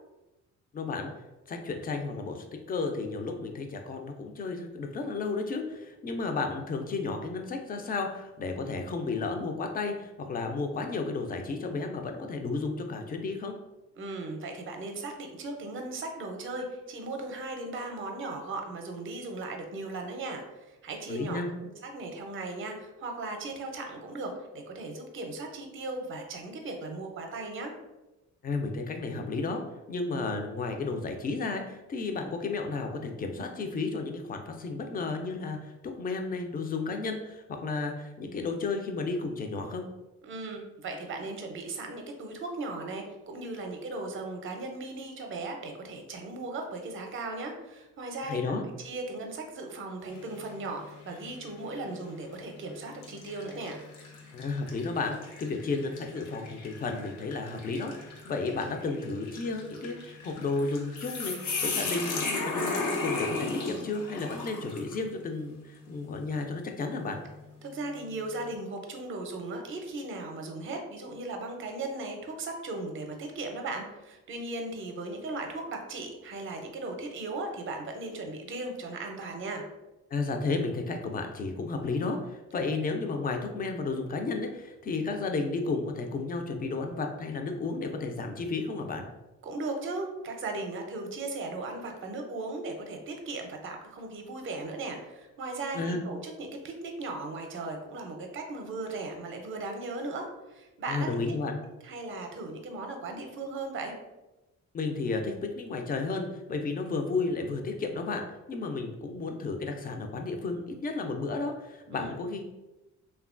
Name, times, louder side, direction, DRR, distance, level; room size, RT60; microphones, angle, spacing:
voice 1, 0.7-1.1 1.5-13.6 21.1-21.5 28.4-29.6 29.9-39.9 48.3-48.6 54.3-67.2 80.1-89.1 95.7-96.0 100.9-101.6 104.7-112.4, left 3 dB, 30° left, 4 dB, 0.4 m, -33 dB
voice 2, 14.0-27.7 40.2-53.8 67.6-79.6 89.4-101.1 101.8-103.9 111.9-112.2, right 2 dB, 40° right, 3 dB, 0.5 m, -37 dB
sound 1, 50.1-50.6 51.1-51.2 52.2-52.4 53.0-65.0, left 3 dB, 85° left, 0.6 m, -36 dB
2.8 x 2.2 x 2.4 m, 1.0 s
cardioid pair, 90°, 30 cm